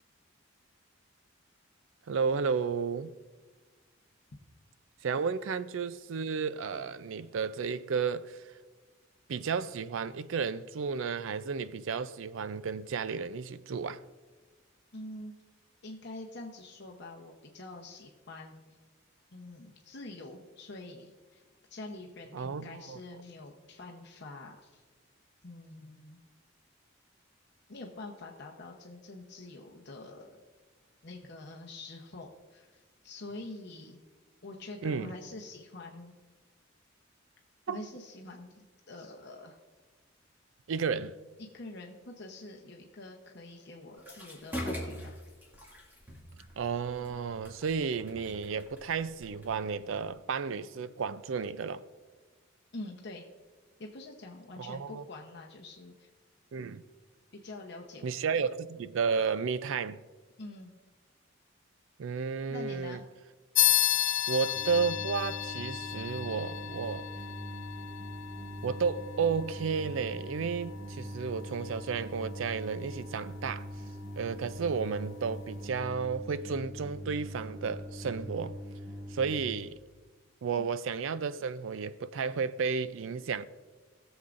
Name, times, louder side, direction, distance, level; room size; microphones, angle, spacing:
voice 1, 2.1-3.1 5.0-8.4 9.3-14.0 22.3-23.0 34.8-35.1 37.7-37.9 40.7-41.2 46.6-51.8 54.6-55.0 56.5-56.8 58.0-60.0 62.0-63.0 64.3-67.1 68.6-73.7 74.2-78.6 79.1-79.8 80.4-83.4, right 5 dB, 70° right, 0.4 m, -32 dB
voice 2, 14.9-15.3 15.8-18.8 19.3-21.4 21.7-24.8 25.4-26.2 27.7-30.4 31.0-34.0 34.4-36.1 37.7-39.6 41.4-45.2 52.7-53.3 53.8-56.1 57.3-58.3 60.4-60.7 62.5-63.0 80.6-80.7, left 2 dB, 55° left, 0.9 m, -46 dB
sound 1, 44.0-50.2, equal, 10° right, 2.2 m, -43 dB
sound 2, 63.5-73.5, left 13 dB, 70° left, 0.5 m, -33 dB
sound 3, 64.5-79.5, equal, 30° right, 1.6 m, -42 dB
20.0 x 7.2 x 2.5 m
head